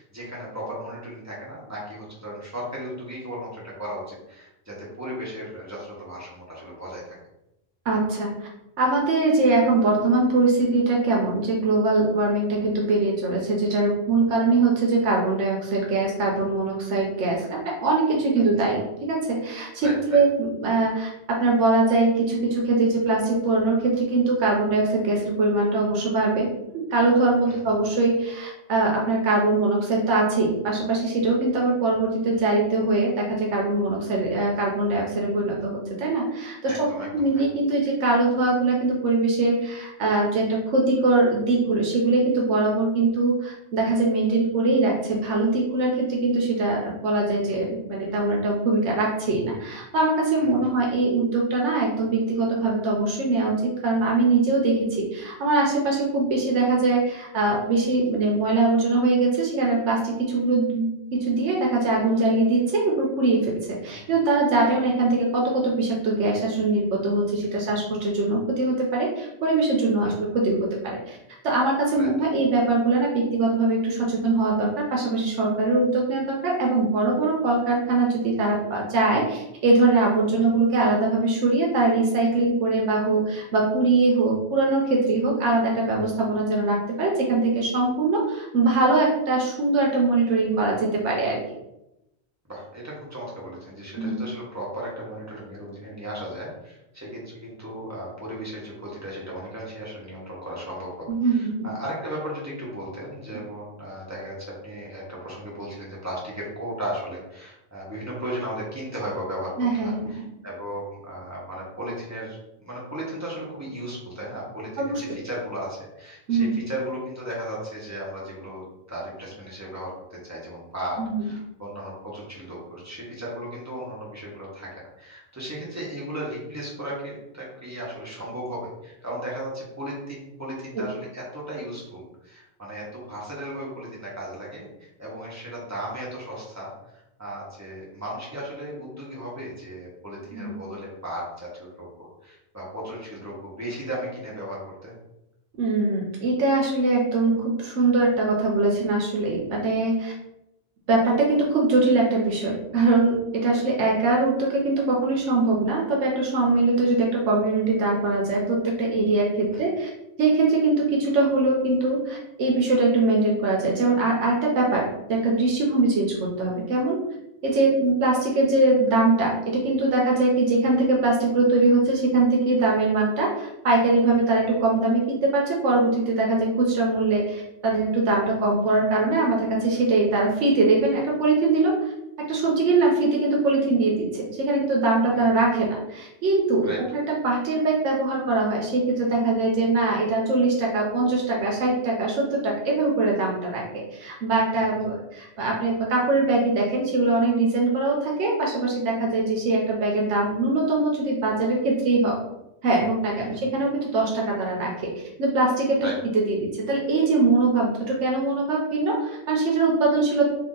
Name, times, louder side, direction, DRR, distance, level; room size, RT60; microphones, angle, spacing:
voice 1, 0.0-7.1 18.4-18.5 19.8-20.2 27.4-27.7 36.6-37.4 50.4-50.5 63.9-64.0 70.0-70.1 71.9-72.1 80.4-80.5 92.5-136.7 137.2-144.9 159.5-159.6 185.1-185.3 186.6-186.8 194.5-194.7 203.1-203.4 205.8-205.9, right 1 dB, 15° right, -5 dB, 0.9 m, -36 dB
voice 2, 7.9-8.5 8.8-26.5 26.7-36.9 37.1-71.2 71.4-91.4 94.0-94.2 101.1-101.7 109.6-110.1 114.8-115.0 116.3-116.5 121.0-121.2 130.7-130.8 140.3-140.6 145.6-150.1 150.9-159.9 160.2-167.0 167.4-181.9 182.3-193.6 193.9-202.2 202.6-204.7 205.2-205.8 206.1-210.3, right 3 dB, 85° right, -2 dB, 1.0 m, -22 dB
2.7 x 2.6 x 3.7 m, 0.86 s
omnidirectional pair, 1.2 m